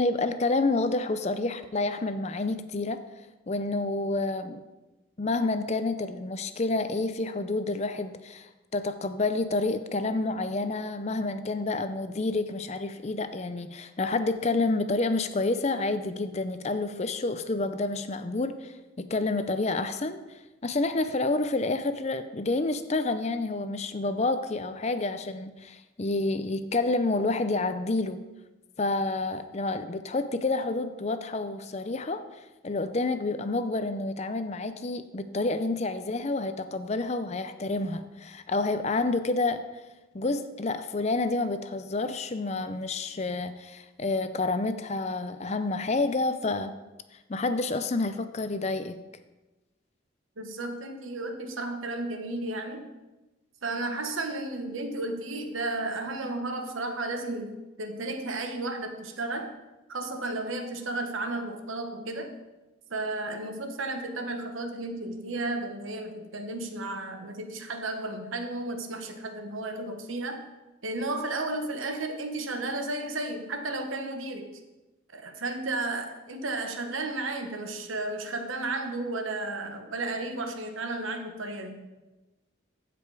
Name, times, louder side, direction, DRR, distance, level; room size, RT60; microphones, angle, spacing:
voice 1, 0.0-3.0 3.5-4.6 5.2-28.2 28.8-32.2 32.6-39.6 40.1-46.7 47.3-49.0, left 2 dB, 30° left, 10 dB, 0.5 m, -29 dB
voice 2, 50.4-52.9 53.6-59.5 59.9-62.4 62.9-70.4 70.8-74.5 75.1-81.9, right 2 dB, 75° right, 6 dB, 1.2 m, -33 dB
15.0 x 5.1 x 4.7 m, 1.1 s
head